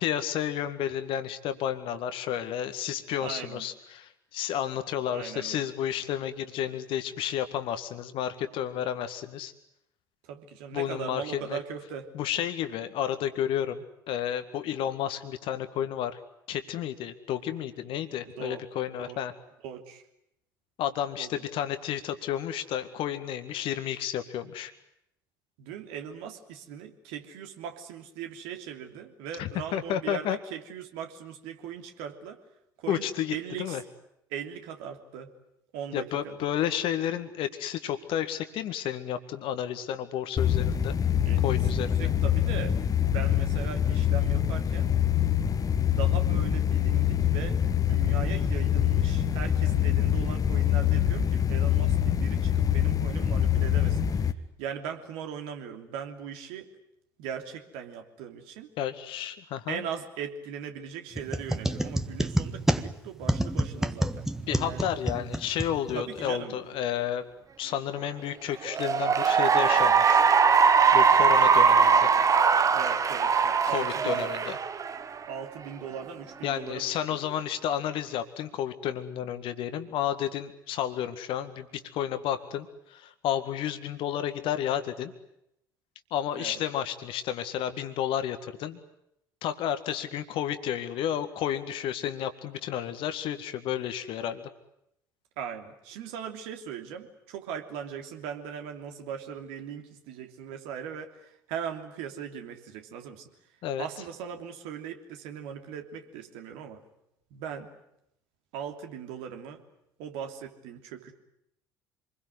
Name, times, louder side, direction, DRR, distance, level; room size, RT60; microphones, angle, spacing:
voice 1, 0.0-9.5 10.7-11.6 12.1-16.2 16.5-19.3 20.8-24.7 29.4-30.4 32.9-33.8 35.9-40.9 41.4-42.0 58.8-59.8 64.5-67.2 67.6-70.2 70.9-72.1 73.7-74.6 76.4-85.1 86.1-88.8 89.4-94.5 103.6-103.9, left 10 dB, 50° left, 10 dB, 1.9 m, -31 dB
voice 2, 3.2-3.6 5.0-5.7 10.2-12.0 18.4-18.6 19.0-19.2 19.6-20.0 21.2-21.4 25.6-32.4 32.8-33.8 34.3-35.3 35.7-36.4 41.2-44.9 45.9-54.3 54.6-56.7 57.2-58.7 59.7-64.8 65.9-66.6 72.7-74.3 75.2-77.0 86.3-86.6 95.4-103.3 103.8-106.8 107.3-107.7 108.5-109.6 110.0-111.1, right 8 dB, 60° right, 5 dB, 3.2 m, -39 dB
sound 1, 40.4-54.3, left 10 dB, 35° left, 1.7 m, -25 dB
sound 2, 61.1-66.3, right 1 dB, 5° right, 1.6 m, -29 dB
Cheering / Applause, 68.6-75.3, right 6 dB, 30° right, 1.4 m, -21 dB
27.0 x 22.0 x 9.5 m, 0.79 s
figure-of-eight pair, 60°, 11 cm